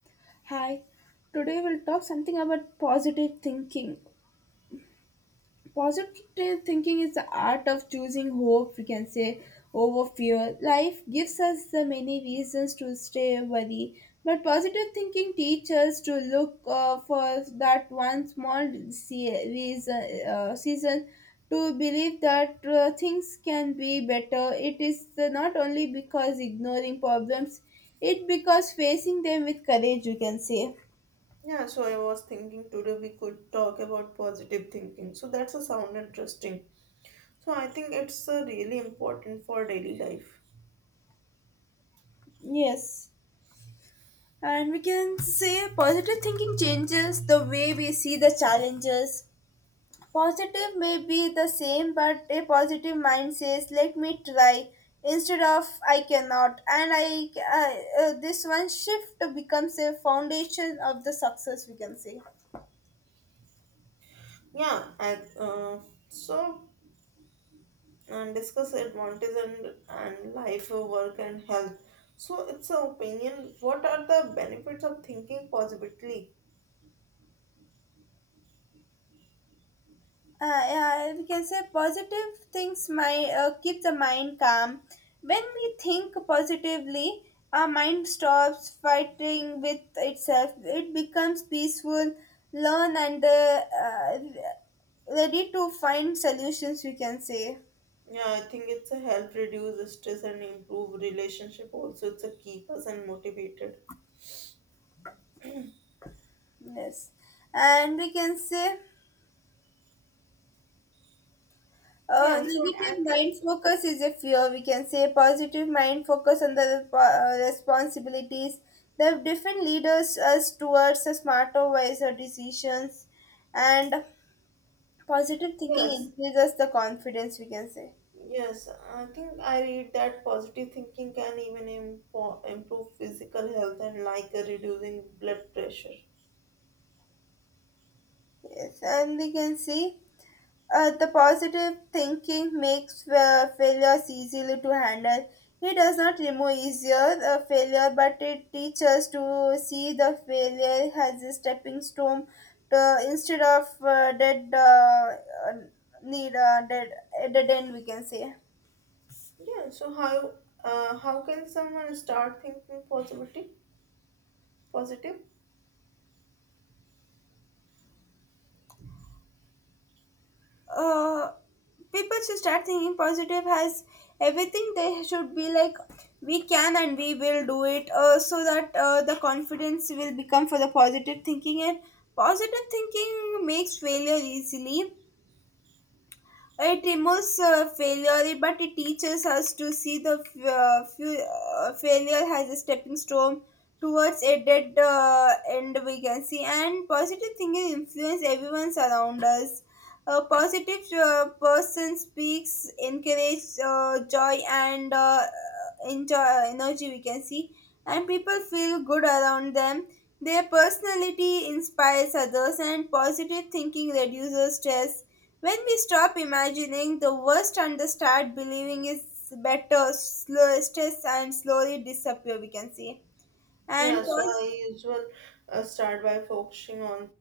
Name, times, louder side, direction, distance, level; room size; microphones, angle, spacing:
voice 1, 0.5-0.8 1.3-4.0 5.8-6.1 6.4-9.5 9.7-13.9 14.2-21.0 21.5-27.5 28.0-30.7 42.4-42.8 44.4-49.1 50.1-54.7 55.0-62.2 80.4-84.8 85.2-87.2 87.5-92.1 92.5-94.5 95.1-97.6 106.6-106.9 107.5-108.8 112.1-118.6 119.0-122.9 123.5-124.0 125.1-127.9 138.5-139.9 140.7-145.2 145.6-155.7 156.0-158.3 170.7-171.3 171.9-173.8 174.2-175.8 176.2-181.8 182.2-184.9 186.6-193.4 193.8-199.5 199.8-202.4 202.8-207.5 207.9-209.8 210.2-214.9 215.4-219.0 219.3-222.9 223.7-224.3, left 2 dB, 15° left, 0.5 m, -25 dB
voice 2, 31.4-36.6 37.1-40.3 46.5-47.3 64.1-65.9 66.1-66.7 68.1-71.8 72.2-76.3 98.1-103.8 104.2-104.5 105.4-105.7 112.2-113.3 125.7-126.0 128.1-136.0 159.4-163.5 164.7-165.2 168.8-169.0 223.8-227.1, right 7 dB, 50° right, 0.3 m, -32 dB
9.9 x 3.8 x 2.9 m
head